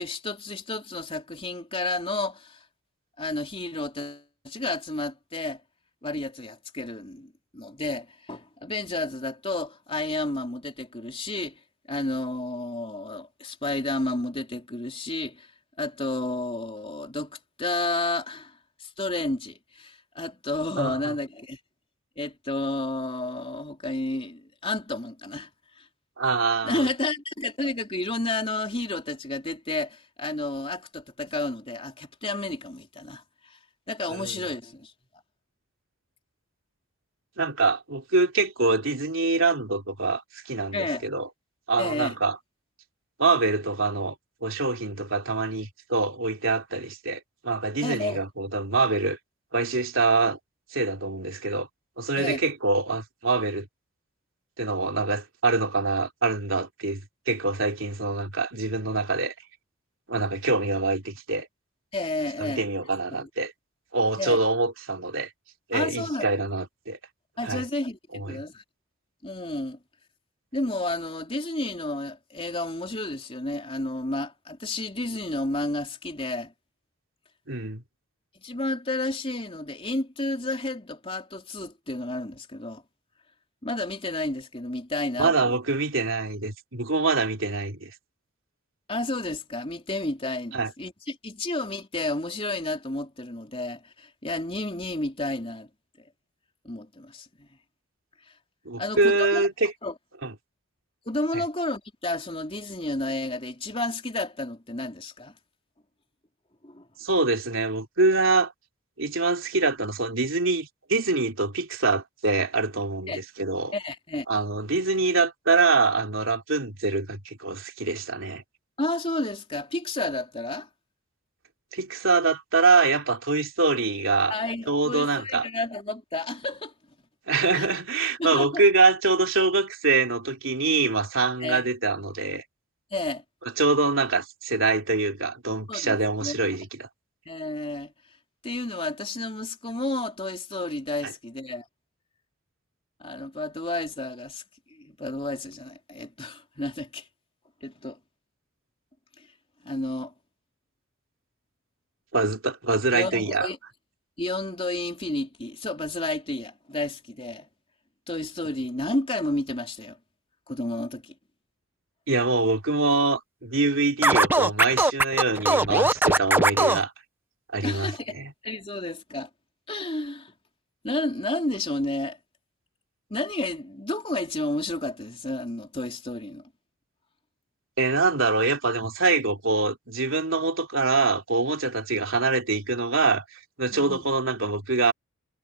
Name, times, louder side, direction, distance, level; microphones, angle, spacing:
voice 1, 0.0-2.6 3.2-5.6 6.0-11.6 11.9-15.5 15.8-21.6 22.2-25.5 25.8-25.9 26.6-33.6 33.9-34.9 40.7-41.1 41.8-42.1 47.8-48.2 52.2-52.4 61.9-62.6 63.1-63.3 64.2-64.4 65.7-66.3 67.4-68.6 69.2-69.8 70.5-76.5 78.4-82.8 83.6-85.6 88.9-95.7 96.6-97.5 98.8-99.5 99.8-99.9 101.1-105.3 106.6-106.9 113.1-113.2 113.7-114.3 118.8-120.7 124.3-126.7 127.5-127.7 128.2-128.6 131.4-131.7 132.9-133.2 135.7-136.6 137.3-137.9 138.4-141.7 143.0-144.4 144.7-147.1 147.6-148.0 149.6-150.1 152.9-153.6 154.2-157.5 158.1-160.0 160.5-161.1 167.6-168.2 168.4-169.3 169.7-170.3 170.8-172.2 173.1-176.4 183.7-184.1, left 2 dB, 25° left, 3.6 m, -31 dB
voice 2, 20.8-21.1 26.2-26.9 34.1-34.5 37.4-41.3 41.7-42.4 43.2-44.2 44.4-49.2 49.5-50.4 50.7-51.7 52.0-53.7 54.6-57.0 57.3-59.3 60.1-61.5 62.4-63.5 63.9-65.3 65.7-67.0 67.4-67.6 68.1-68.4 77.5-77.8 85.2-87.9 90.5-90.7 98.7-99.7 100.2-100.3 101.3-101.4 107.0-108.5 109.0-113.7 114.3-118.4 121.7-124.4 124.7-125.4 127.3-132.4 133.6-136.9 141.0-141.1 152.1-153.5 162.1-166.9 167.5-168.3 177.8-183.2 183.6-184.9, right 3 dB, 65° right, 3.4 m, -24 dB
Scratching (performance technique), 164.0-166.8, right 2 dB, 10° right, 0.6 m, -20 dB
head